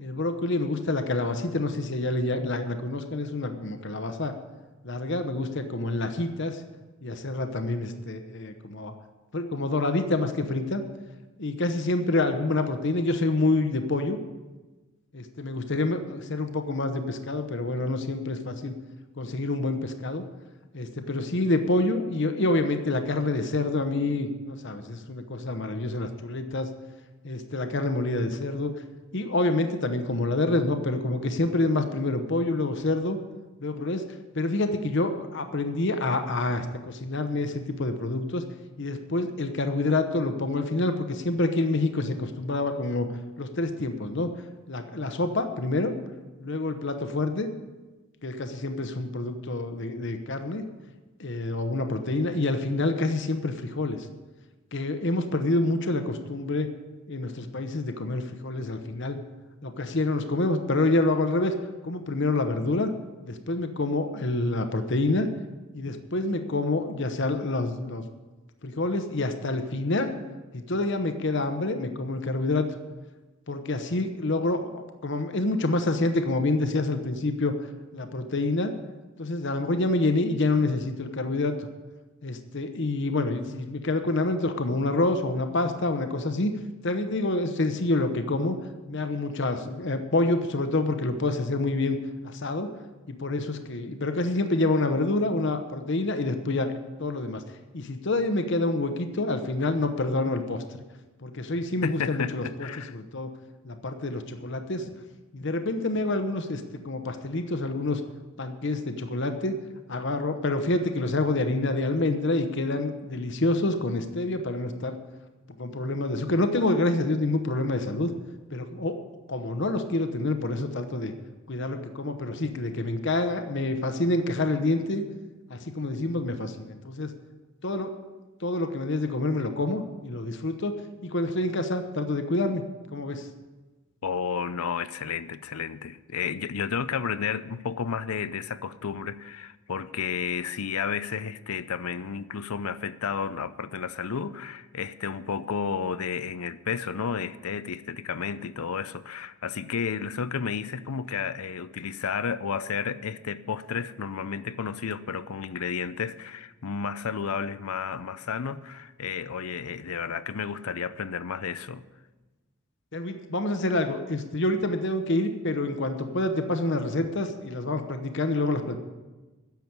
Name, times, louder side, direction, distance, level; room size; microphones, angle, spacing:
voice 1, 0.0-4.3 4.8-6.6 7.0-8.9 9.3-10.8 11.4-14.2 15.1-18.7 19.2-20.2 20.7-26.7 27.2-28.7 29.1-33.2 33.6-34.0 34.3-38.4 38.8-43.1 43.4-44.3 44.7-45.9 46.4-47.5 48.2-50.6 51.2-54.1 54.7-56.7 57.1-59.2 59.6-61.5 61.8-62.9 63.2-65.3 65.7-68.0 68.6-70.1 70.5-72.7 73.5-77.6 77.9-78.7 79.2-81.5 82.2-86.5 86.8-88.6 88.9-92.0 92.2-92.7 93.1-96.7 97.0-97.4 97.7-100.6 101.2-103.3 103.6-104.8 105.3-108.0 108.4-109.6 109.9-115.0 115.6-118.1 118.5-118.9 119.3-121.1 121.5-125.0 125.5-127.1 127.6-127.9 128.4-130.8 131.0-132.6 132.9-133.3 162.9-168.8, left 2 dB, 55° left, 0.9 m, -27 dB
voice 2, 101.8-103.0 134.0-161.8, left 6 dB, 90° left, 0.5 m, -32 dB
10.5 x 7.1 x 9.5 m
head